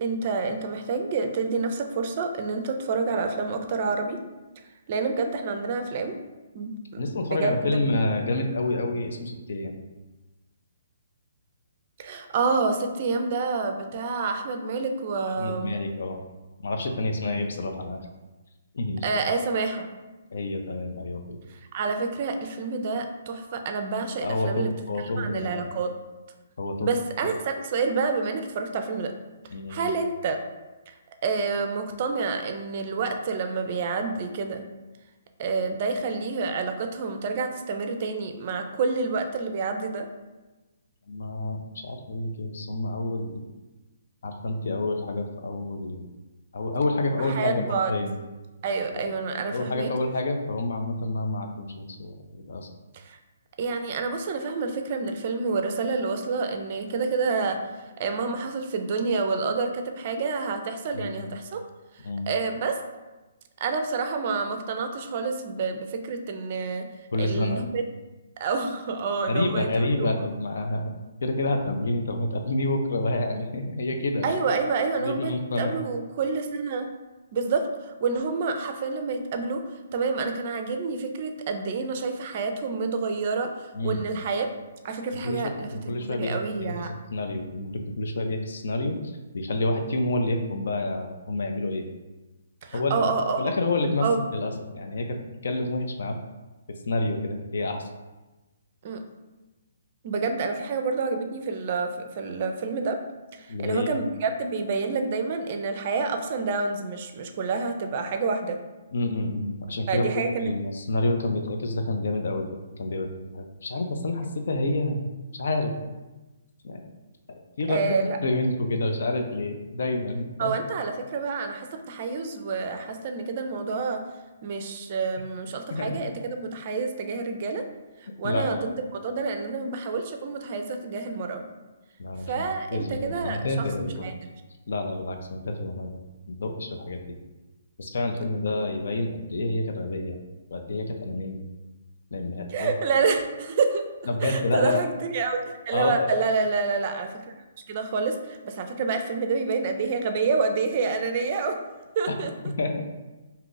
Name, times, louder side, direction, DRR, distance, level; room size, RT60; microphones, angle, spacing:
voice 1, 0.0-4.2 4.9-6.1 6.5-7.8 12.0-15.8 19.0-19.9 21.5-24.7 25.2-25.9 26.8-29.1 29.7-30.4 30.9-31.0 31.2-34.6 35.4-40.1 47.2-47.9 48.6-49.9 52.9-53.2 53.6-57.6 58.0-61.6 62.3-62.8 63.6-66.9 67.2-67.8 68.4-70.3 74.2-76.9 77.3-79.6 79.9-84.5 84.8-85.7 86.0-86.9 92.6-93.4 94.0-94.2 98.8-99.0 100.0-103.0 103.3-108.6 109.9-110.6 117.7-118.2 120.4-124.0 124.4-127.6 128.2-131.4 132.3-133.4 133.8-134.4 142.5-143.8 144.2-147.1 147.7-151.6 152.0-152.3, right 4 dB, 40° right, 6 dB, 0.4 m, -28 dB
voice 2, 7.0-9.8 15.4-16.2 16.6-18.0 18.7-19.1 20.3-21.4 24.2-25.7 26.6-26.9 29.5-29.9 41.1-43.4 44.2-46.0 46.5-48.2 48.9-49.1 49.5-52.7 60.9-61.4 62.0-62.3 67.1-67.6 69.3-70.9 71.2-74.3 75.0-75.7 83.7-84.2 85.2-85.4 85.7-87.7 88.0-89.0 89.3-91.8 92.7-93.0 93.4-94.1 94.3-96.1 96.8-97.8 103.5-103.9 108.9-110.1 110.4-112.4 112.8-115.0 115.4-115.7 116.6-116.8 117.3-117.8 118.2-120.5 125.7-125.9 128.2-128.7 132.0-132.4 132.7-134.1 134.7-136.0 136.3-137.0 137.8-140.2 140.5-141.4 142.1-142.7 144.1-144.8 145.7-146.1 152.1-152.2 152.5-152.7, left 2 dB, 70° left, 4 dB, 0.5 m, -28 dB
2.7 x 2.4 x 3.8 m, 1.1 s
hypercardioid pair, 155°, 0 cm